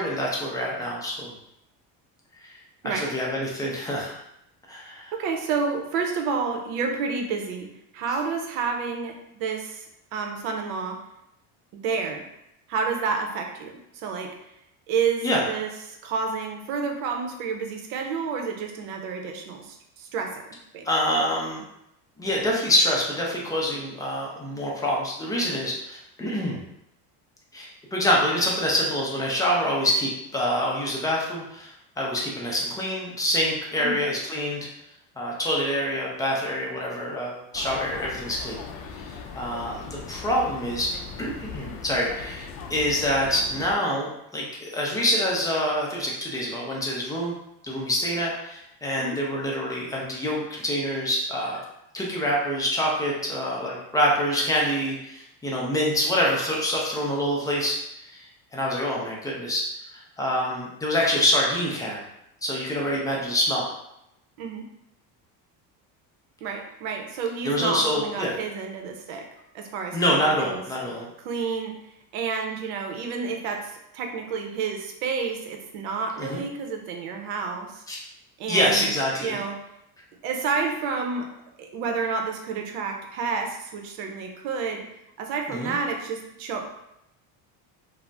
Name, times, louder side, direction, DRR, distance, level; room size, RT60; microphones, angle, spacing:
voice 1, 0.0-1.3 2.8-4.2 4.7-5.1 15.2-15.4 20.8-21.6 22.2-26.6 27.5-34.7 35.2-38.6 39.0-40.9 41.2-47.3 47.6-51.6 51.9-58.3 58.5-59.6 59.9-62.0 62.4-63.6 67.4-68.3 69.9-71.1 76.2-76.4 77.9-78.0 78.5-79.4 85.5-85.7, equal, 10° left, -3 dB, 0.4 m, -26 dB
voice 2, 4.8-7.7 7.9-9.9 10.1-11.0 11.8-12.2 12.7-14.3 14.9-20.5 20.7-20.9 33.8-34.0 49.0-49.2 64.4-64.7 66.4-69.3 69.5-70.6 71.2-71.7 72.1-77.8 78.4-78.9 79.2-79.6 80.2-81.3 81.6-84.8 85.2-86.6, right 5 dB, 85° right, 3 dB, 0.7 m, -30 dB
sound 1, 37.5-43.8, left 5 dB, 65° left, 0.5 m, -39 dB
2.5 x 2.0 x 3.3 m, 0.82 s
cardioid pair, 135°, 41 cm